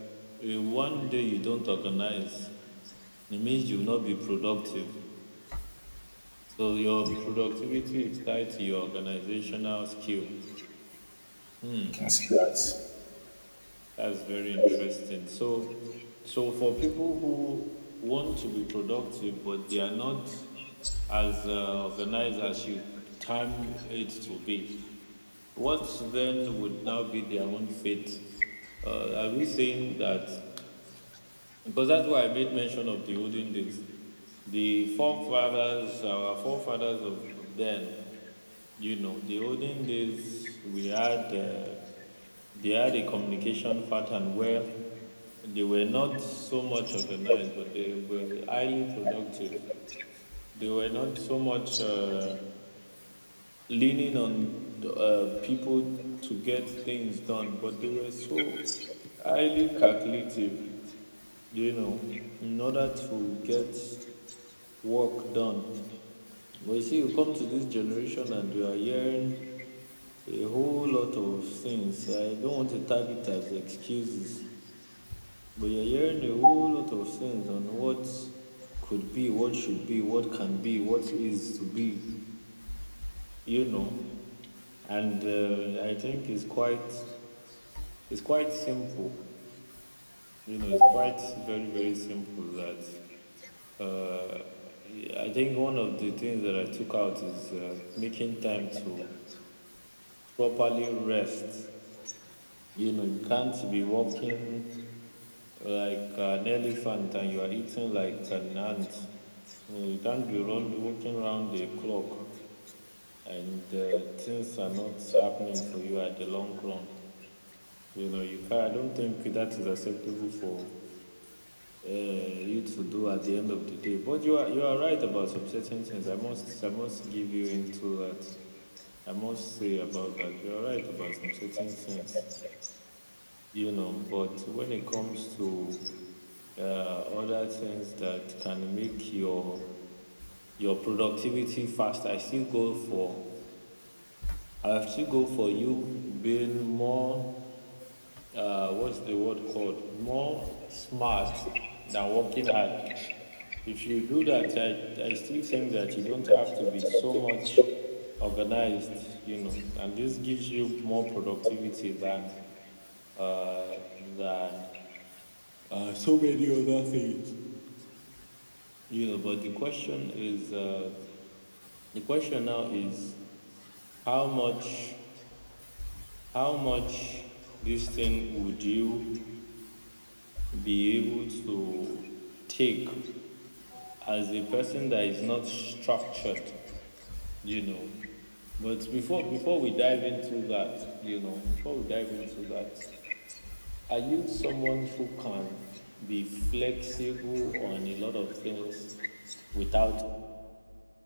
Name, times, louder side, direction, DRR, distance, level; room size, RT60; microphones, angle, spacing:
voice 1, 0.4-2.5 3.3-4.9 6.6-10.3 11.6-12.0 14.0-15.7 16.2-17.6 18.0-20.4 21.1-22.8 23.2-24.7 25.6-28.2 28.8-30.4 31.6-33.8 34.5-37.9 38.8-41.8 42.5-44.7 45.4-49.5 50.5-52.4 53.7-54.5 54.8-55.9 56.2-58.6 59.2-60.6 61.5-62.0 62.4-64.0 64.8-65.6 66.5-69.4 70.3-74.4 75.6-78.3 78.8-82.0 83.5-84.0 84.8-87.0 88.1-89.1 90.5-91.1 91.4-92.9 93.8-94.4 94.8-99.1 100.4-101.6 102.8-104.6 105.6-109.0 109.7-112.2 113.3-116.9 117.9-120.7 121.8-128.3 129.1-132.2 133.5-135.8 136.6-139.6 140.6-143.2 144.6-147.2 148.3-151.5 151.9-153.1 153.7-157.6 158.2-162.3 163.2-164.7 165.7-167.2 168.9-171.0 171.9-173.1 174.1-174.9 176.3-177.2 177.6-179.1 180.5-182.0 182.5-183.0 184.0-186.4 187.4-187.9 188.6-190.7 191.0-192.8 193.9-195.6 196.0-198.9 199.5-200.0, equal, 60° right, 7 dB, 0.8 m, -31 dB
voice 2, 11.9-12.8 14.6-14.8 20.6-21.0 47.3-47.4 49.9-50.0 51.7-51.8 58.7-58.8 76.4-76.5 87.8-87.9 90.7-91.0 91.8-91.9 102.1-102.2 113.9-114.0 115.1-115.2 131.0-131.6 132.1-132.5 144.2-144.4 147.8-147.9 153.5-153.6 156.3-157.0 159.5-159.6 183.7-183.9 187.1-187.2 193.0-193.4 199.0-199.4, left 1 dB, 60° left, 12 dB, 0.4 m, -26 dB
15.0 x 8.8 x 2.6 m, 2.4 s
figure-of-eight pair, 180°, 0 cm